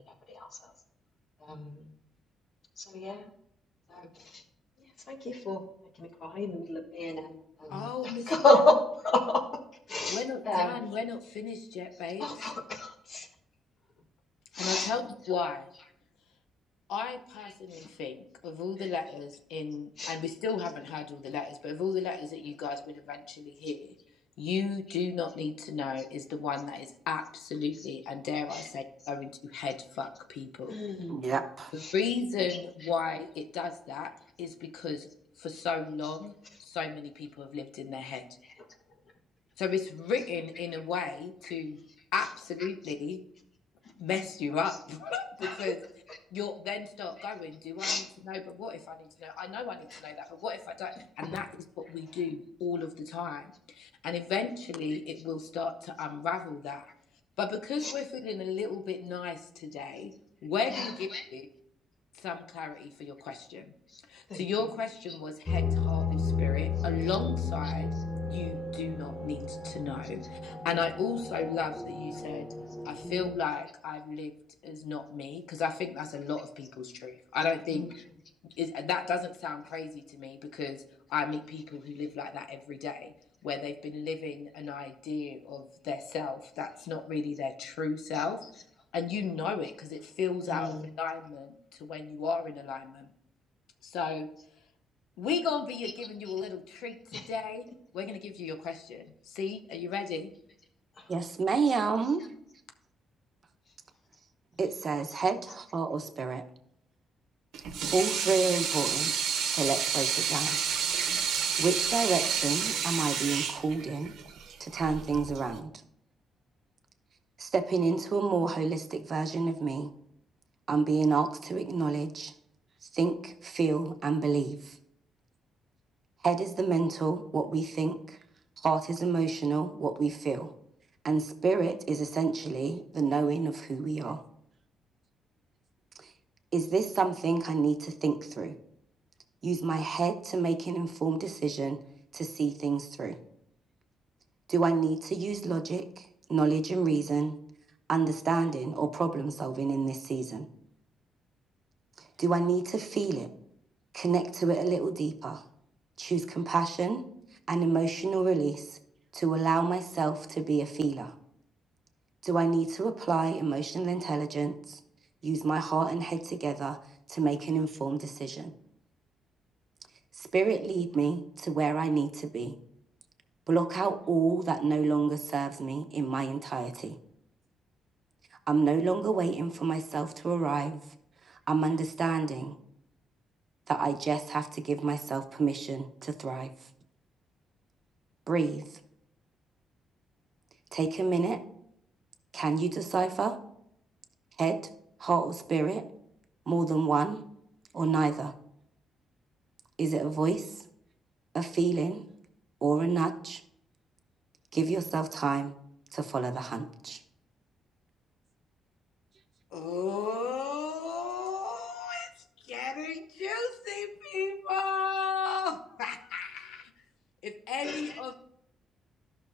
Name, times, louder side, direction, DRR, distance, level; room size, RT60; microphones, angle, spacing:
voice 1, 0.3-0.7 1.4-1.9 2.8-3.3 3.9-4.4 5.1-5.6 6.0-8.8 9.0-9.4 9.9-10.7 12.2-13.3 14.5-14.9 15.7-15.8 17.4-17.9 18.8-19.0 20.0-20.2 24.9-25.0 26.0-26.1 27.7-27.9 28.5-28.7 30.7-31.2 31.7-31.9 32.5-32.9 35.5-35.6 36.0-36.2 42.2-42.3 42.6-42.9 44.7-44.8 45.4-45.7 46.1-46.2 47.8-48.0 49.9-50.0 51.2-51.3 57.8-57.9 60.7-61.2 64.3-64.7 65.0-65.1 67.9-68.0 77.7-77.9 88.1-88.3 89.0-89.1 90.4-90.9 97.1-97.3 101.0-101.1 101.7-101.8 217.6-218.0, left 2 dB, 50° left, 2 dB, 1.3 m, -31 dB
voice 2, 7.7-8.3 10.1-12.3 14.5-15.0 15.3-15.7 16.9-23.9 24.4-30.7 31.7-34.1 34.4-35.1 35.4-36.3 36.6-38.2 39.6-41.8 42.1-43.2 44.0-45.8 46.3-51.5 51.8-56.8 57.4-60.1 60.4-61.5 62.1-63.7 64.1-67.9 68.2-72.5 72.8-74.3 74.6-78.0 78.4-80.8 81.1-83.1 83.4-88.6 88.9-93.1 93.8-94.3 95.2-97.6 97.9-100.3 209.5-212.1 212.4-216.7 217.2-218.1, left 6 dB, 90° left, 8 dB, 0.7 m, -35 dB
voice 3, 31.1-31.7 101.1-102.2 104.6-106.4 107.9-109.1 109.5-110.6 111.6-114.1 114.6-115.7 117.4-119.9 120.7-122.3 122.9-124.7 126.2-128.2 128.6-130.5 131.0-134.2 136.5-138.5 139.4-141.8 142.1-143.2 144.5-147.3 147.9-150.5 152.2-153.3 153.9-155.4 156.0-157.0 157.5-158.7 159.1-161.1 162.2-164.8 165.2-166.8 167.1-168.5 170.2-172.5 173.5-177.0 178.5-180.8 181.5-182.5 183.7-186.5 188.3-188.6 190.7-191.4 192.3-193.4 194.4-194.6 195.0-195.8 196.5-197.2 197.7-198.3 199.8-200.5 201.3-202.0 202.6-203.4 204.5-205.5 205.9-207.0, right 4 dB, 45° right, 7 dB, 0.9 m, -29 dB
sound 1, 65.5-73.4, left 5 dB, 15° left, 1.0 m, -33 dB
Water tap faucet / Sink (filling or washing), 107.5-115.6, right 7 dB, 85° right, 0.9 m, -30 dB
13.5 x 5.8 x 2.6 m, 0.74 s
cardioid pair, 90°, 0 cm